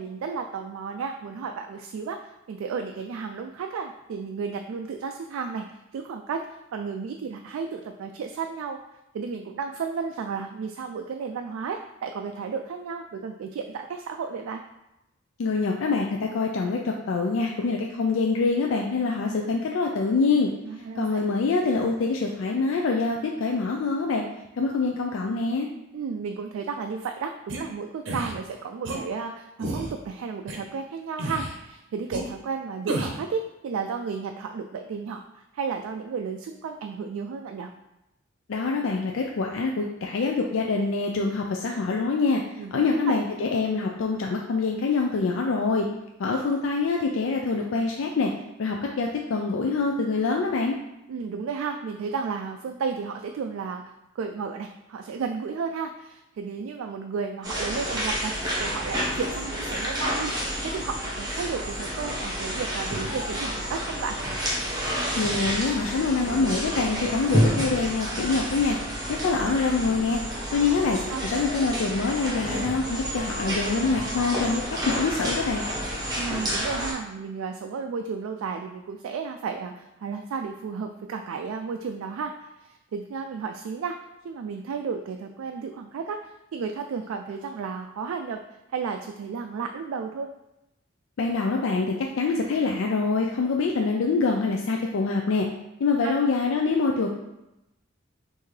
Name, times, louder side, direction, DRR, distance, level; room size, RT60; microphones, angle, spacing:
voice 1, 0.0-6.4 6.7-8.8 9.1-14.6 20.7-21.2 25.9-37.7 42.6-43.1 51.1-53.8 54.2-64.2 70.9-71.2 76.2-84.0 84.2-90.3 96.0-96.2, right 5 dB, 80° right, 5 dB, 0.3 m, -33 dB
voice 2, 15.4-20.5 21.0-24.2 24.6-25.7 38.5-42.4 42.7-45.9 46.2-48.3 48.6-50.8 65.2-68.8 69.1-70.2 70.5-75.6 91.2-95.5 95.8-97.1, left 4 dB, 70° left, 1 dB, 0.4 m, -25 dB
sound 1, 27.5-27.6 28.1-28.3 28.8-29.0 29.6-29.9 30.5-30.6 31.2-31.6 32.1-32.2 32.9-33.2, right 2 dB, 60° right, 0.7 m, -30 dB
sound 2, 57.4-76.9, equal, 20° right, 1.1 m, -29 dB
5.7 x 2.6 x 3.2 m, 0.92 s
head